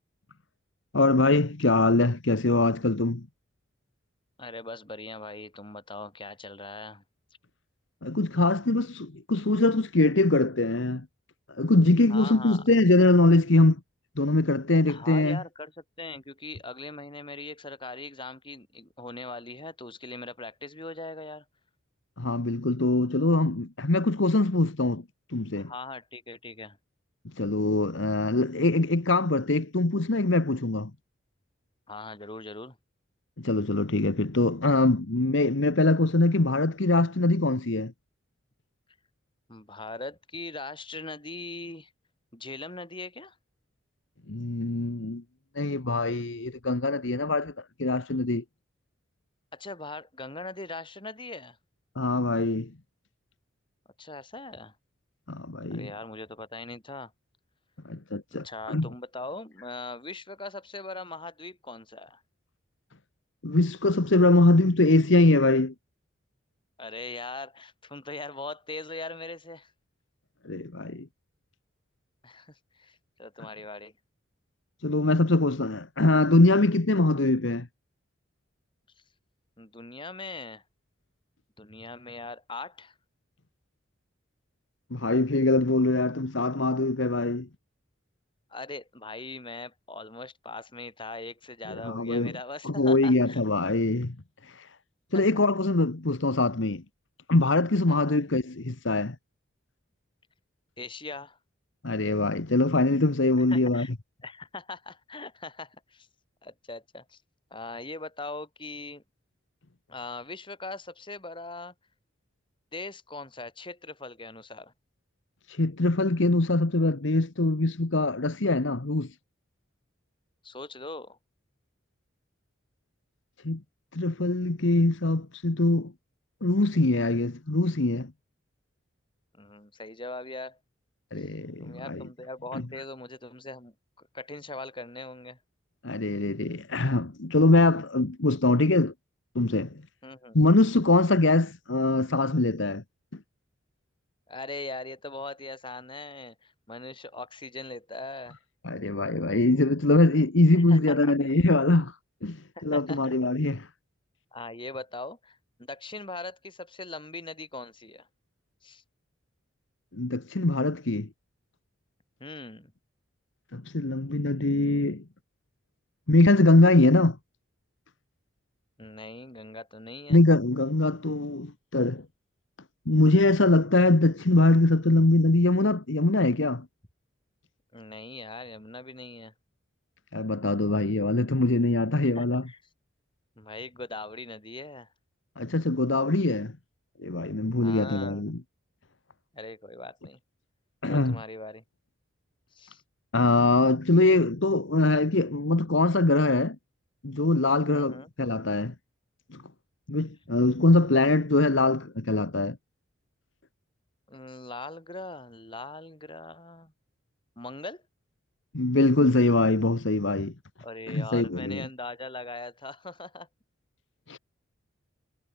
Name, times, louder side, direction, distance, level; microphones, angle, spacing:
voice 1, 0.9-3.2 8.0-11.0 11.5-13.8 14.2-15.4 22.2-25.0 25.3-25.7 27.4-30.9 33.4-37.9 44.3-45.2 45.5-47.5 47.8-48.4 52.0-52.7 55.3-55.9 57.8-58.9 63.4-65.7 70.4-71.1 74.8-77.7 84.9-87.5 91.7-92.4 92.6-94.1 94.5-94.7 95.1-96.8 97.3-99.1 101.8-103.9 115.5-119.1 123.4-123.6 123.9-125.9 126.4-128.1 131.1-132.0 132.5-132.6 135.8-138.9 139.3-139.7 140.3-142.8 148.6-151.9 152.2-153.7 159.9-161.1 163.5-165.0 166.1-167.2 170.1-172.0 172.9-176.7 180.1-182.4 185.4-186.5 187.0-188.4 190.8-191.2 193.1-196.6 197.0-198.7 199.3-199.4 199.9-202.6 208.5-210.3 210.9-211.7 214.1-214.2, left 2 dB, 70° left, 1.2 m, -23 dB
voice 2, 4.4-7.0 12.1-12.6 14.9-15.7 16.0-21.4 25.6-26.8 31.9-32.8 39.5-41.9 42.3-43.4 49.5-51.6 54.0-54.7 55.7-57.1 58.3-62.2 66.8-69.7 72.2-73.9 79.6-80.6 81.6-82.9 88.5-93.4 95.1-95.2 97.9-98.2 100.8-101.4 103.4-103.9 104.2-106.1 106.4-107.2 107.5-109.0 109.9-111.7 112.7-114.7 120.4-121.2 129.3-130.6 131.2-135.4 140.0-140.4 144.3-148.4 150.5-151.1 152.6-153.0 154.3-155.4 155.7-158.1 158.6-158.8 162.2-162.7 168.8-170.2 177.7-179.3 182.0-182.6 183.4-184.9 187.6-188.2 189.3-190.2 190.9-191.6 192.5-192.8 197.7-198.1 204.1-206.7 207.4-207.8 210.6-213.3, left 3 dB, 25° left, 4.4 m, -40 dB
head